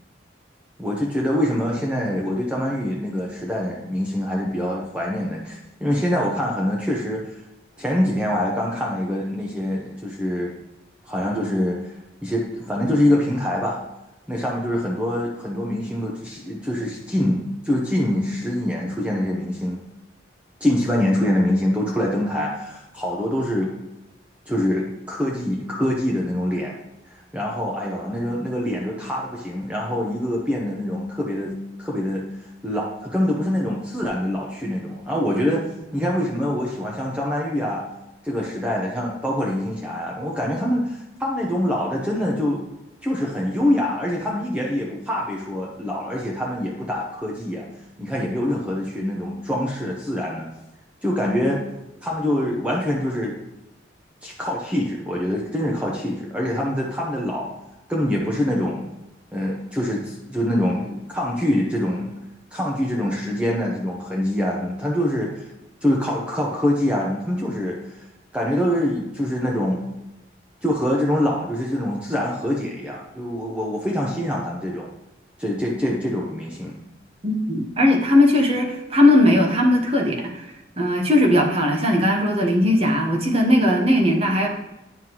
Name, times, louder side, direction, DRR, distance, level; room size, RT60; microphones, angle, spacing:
voice 1, 0.8-7.2 7.8-10.5 11.1-11.9 12.2-13.8 14.3-19.8 20.6-23.7 24.5-26.7 27.0-32.3 32.6-35.7 35.9-37.9 38.2-42.6 43.0-47.6 48.0-50.5 51.0-51.6 52.0-53.4 54.2-57.5 57.9-58.8 59.3-62.1 62.5-65.5 65.8-68.0 68.3-69.8 70.6-74.9 75.4-76.8, left 1 dB, 5° right, -3 dB, 0.8 m, -24 dB
voice 2, 77.2-80.4 80.8-84.5, left 1 dB, 35° right, 1 dB, 1.1 m, -18 dB
9.5 x 5.7 x 3.0 m, 0.95 s
head